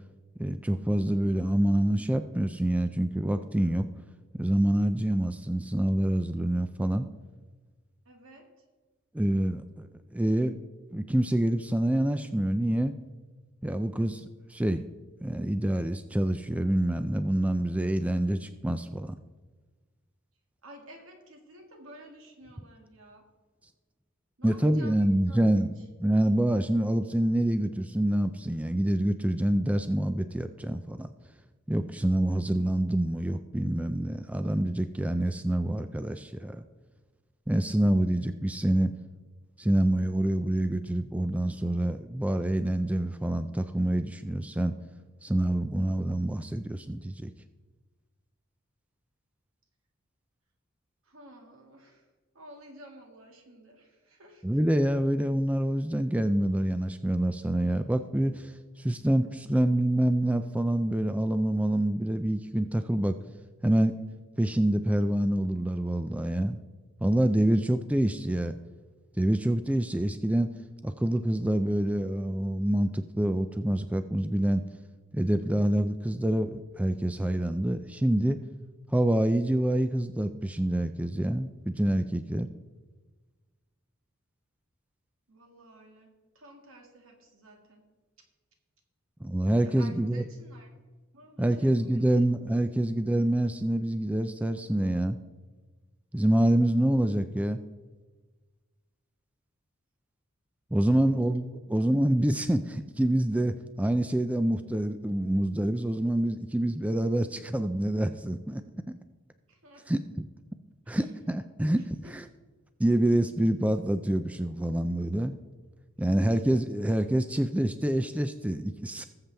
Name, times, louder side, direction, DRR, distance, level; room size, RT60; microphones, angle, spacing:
voice 1, 0.4-3.9 4.3-7.1 9.1-9.9 10.1-10.6 10.9-13.0 13.6-14.8 15.2-19.2 24.4-25.7 26.0-31.1 31.7-36.6 37.5-38.9 39.6-44.7 45.2-47.3 54.4-63.2 63.6-64.0 64.4-66.6 67.0-68.5 69.2-70.5 70.8-74.6 75.1-78.4 78.9-82.5 89.2-90.2 91.4-95.2 96.1-97.6 100.7-108.6 109.9-110.3 110.9-112.2 112.8-115.4 116.0-119.0, right 1 dB, 5° right, 9 dB, 0.3 m, -26 dB
voice 2, 8.1-8.6 20.6-23.3 24.4-25.9 51.0-52.1 52.3-54.6 85.3-87.9 88.2-88.3 89.6-90.7 91.1-92.2 100.9-101.3 109.5-109.9 110.9-111.1 111.7-112.2, right 1 dB, 70° right, 2 dB, 2.1 m, -52 dB
19.5 x 7.5 x 3.4 m, 1.3 s
head